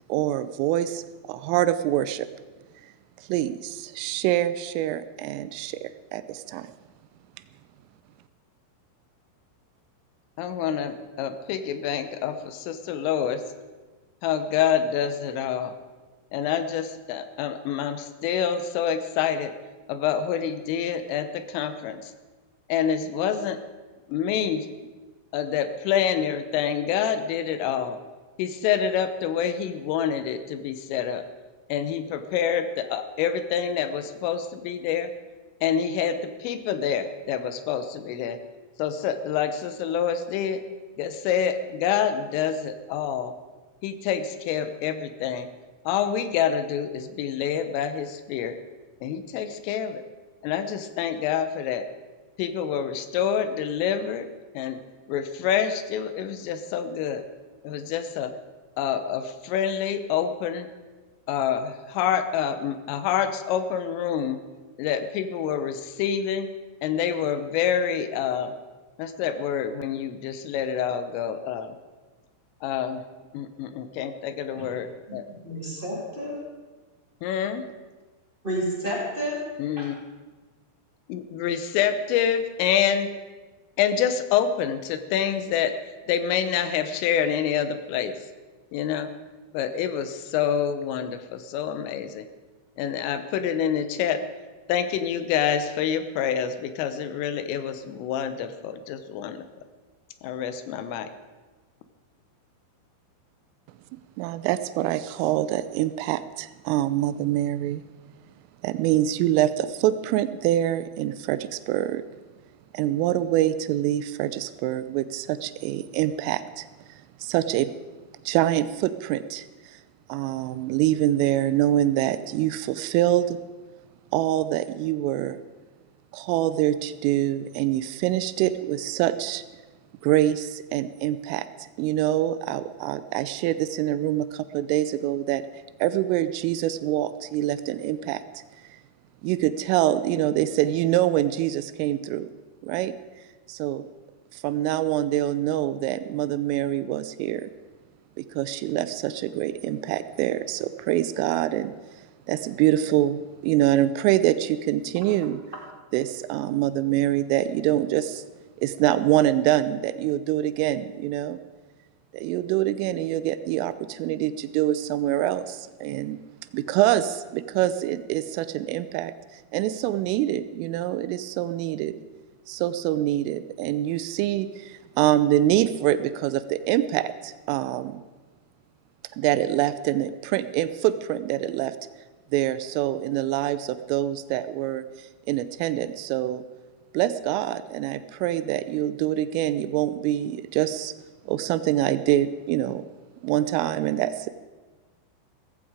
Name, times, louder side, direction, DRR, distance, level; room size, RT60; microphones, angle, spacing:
voice 1, 0.1-2.3 2.8-2.9 3.2-6.7 104.2-107.8 108.6-112.0 112.7-117.8 118.3-119.8 120.1-123.4 124.1-125.4 126.1-129.4 130.0-135.5 135.8-138.8 139.2-142.3 142.6-142.9 143.5-143.9 144.3-147.5 148.2-151.7 152.3-155.4 155.9-158.2 158.6-161.4 162.1-166.2 166.5-172.0 172.5-178.0 179.2-181.8 182.3-186.4 186.9-190.9 191.3-192.8 193.2-194.3, right 13 dB, 90° right, 13 dB, 3.2 m, -25 dB
voice 2, 10.4-13.4 14.2-15.8 16.3-19.6 19.9-22.1 22.7-23.6 24.1-24.7 25.3-28.0 28.4-31.3 31.7-35.1 35.6-38.4 38.8-40.6 41.0-43.3 43.8-45.5 45.9-48.6 49.0-50.0 50.4-51.9 52.4-54.3 54.6-54.8 55.1-57.3 57.6-58.3 58.8-60.7 61.3-64.4 64.8-66.5 66.8-68.5 69.0-71.8 72.6-73.1 73.3-75.3 77.2-77.7 79.6-80.0 81.1-83.1 83.8-88.3 88.7-89.1 89.5-92.3 92.8-94.2 94.7-99.5 100.2-101.1, left 8 dB, 90° left, 10 dB, 3.5 m, -27 dB
voice 3, 75.1-76.4 78.4-79.4 79.8-79.9, equal, 20° right, -3 dB, 1.3 m, -31 dB
16.0 x 15.0 x 5.0 m, 1.3 s
omnidirectional pair, 5.7 m